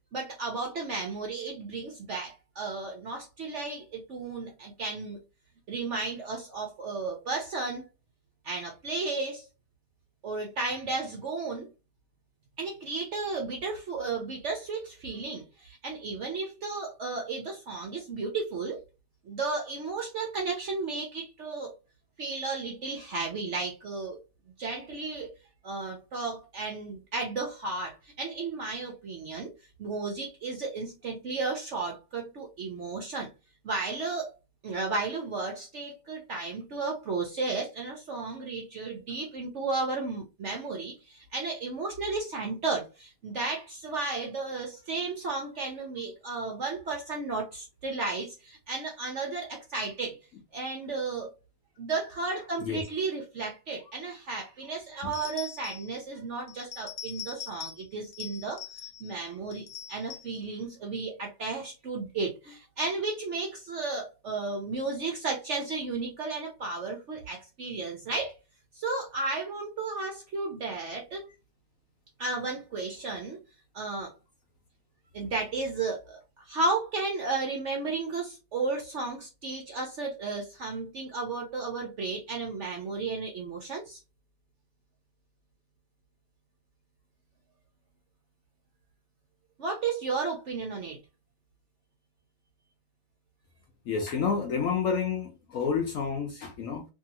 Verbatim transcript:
But about a memory, it brings back a nostalgic tune and can remind us of a person and a place or a time that's gone, and it create a bitter uh, bittersweet feeling. And even if the uh, if the song is beautiful, the emotional connection make it uh, feel a little heavy, like uh, gently uh, talk and at the heart. And in my opinion, music is instantly a shortcut to emotion, while uh, uh, while words take uh, time to uh, process, and a song reach uh, deep into our m- memory and uh, emotionally centered. That's why the same song can make uh, one person nostalgic and another excited, and uh, the third Yes. completely reflected. And a happiness or a sadness is not just uh, in the song, it is in the memories and uh, feelings we attach to it, and which makes uh, uh, music such as a unique and a powerful experience, right? So I want to ask you that uh, one question, uh, that is uh, how can uh, remembering us old songs teach us uh, uh, something about our brain and uh, memory and emotions? What is your opinion on it? Yes, you know, remembering old songs, you know,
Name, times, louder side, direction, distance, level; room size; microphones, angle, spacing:
voice 1, 0.1-5.2 5.7-7.8 8.4-9.5 10.2-11.7 12.6-18.8 19.3-21.7 22.2-24.2 24.6-25.3 25.6-29.5 29.8-33.3 33.6-34.3 34.6-50.2 50.5-51.3 51.8-58.6 59.0-68.3 68.7-71.3 72.2-73.4 73.7-74.1 75.1-84.0 89.6-91.0, right 3 dB, 65° right, 0.7 m, -33 dB
sound 1, 55.1-56.0 56.5-57.9 58.1-59.1 59.5-60.4, left 8 dB, 85° left, 1.2 m, -42 dB
voice 2, 93.9-96.8, left 6 dB, 70° left, 0.8 m, -29 dB
2.7 x 2.7 x 2.7 m
omnidirectional pair, 1.8 m